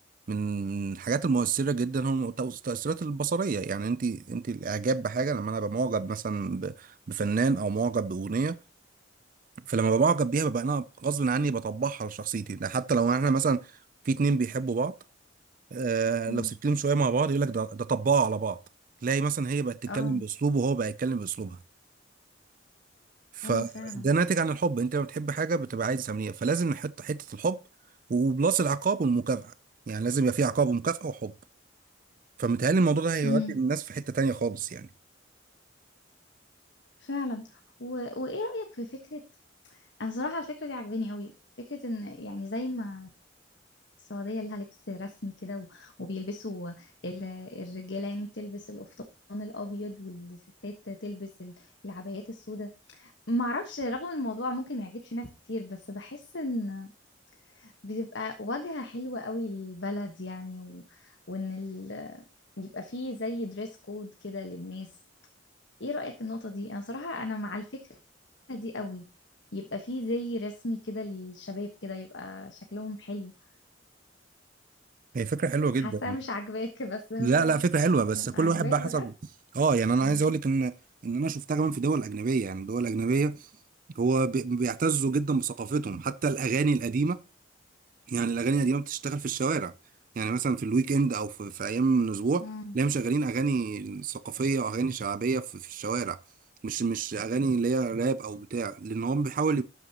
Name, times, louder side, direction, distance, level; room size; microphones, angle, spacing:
voice 1, 0.3-8.6 9.7-13.6 14.1-14.9 15.7-18.6 19.0-21.6 23.3-23.7 23.9-27.6 28.1-29.5 29.9-31.3 32.4-34.9 75.1-76.2 77.2-79.1 79.5-80.7 81.0-83.5 84.0-87.2 88.1-89.7 90.2-92.5 92.7-96.2 96.6-99.6, right 4 dB, 45° right, 0.4 m, -27 dB
voice 2, 19.9-20.2 23.4-24.1 33.2-33.6 37.0-39.2 39.7-41.3 41.6-43.1 44.0-48.9 49.3-56.9 57.5-62.2 62.6-64.9 65.8-68.0 68.5-69.0 69.5-73.3 75.8-77.5 78.1-79.0 80.0-80.2 92.4-92.8, left 2 dB, 65° left, 1.3 m, -35 dB
12.5 x 9.1 x 2.9 m
head